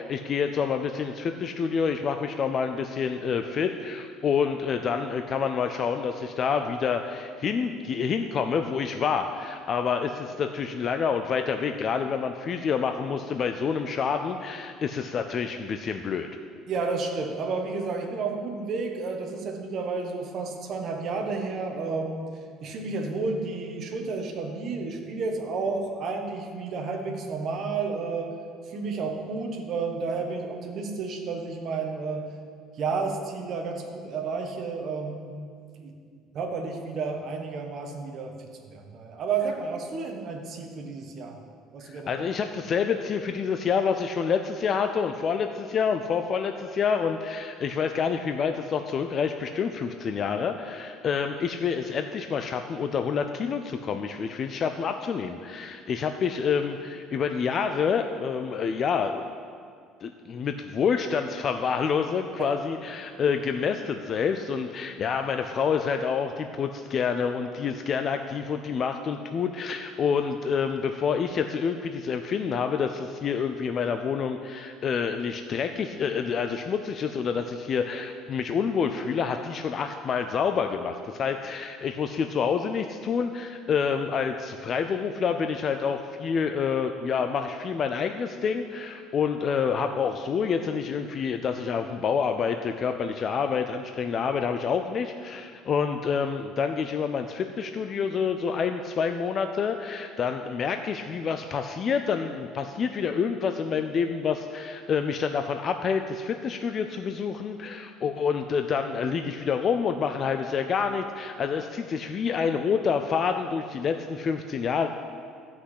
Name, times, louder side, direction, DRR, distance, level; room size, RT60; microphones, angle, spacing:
voice 1, 0.0-16.3 41.8-59.2 60.0-114.9, left 6 dB, 30° left, 6 dB, 0.4 m, -28 dB
voice 2, 16.7-22.3 22.6-28.3 28.6-32.3 32.8-35.4 35.8-41.4 41.7-42.1 62.4-62.5, right 4 dB, 35° right, 2 dB, 1.3 m, -31 dB
12.5 x 6.0 x 8.2 m, 2.1 s
cardioid pair, 180°, 0 cm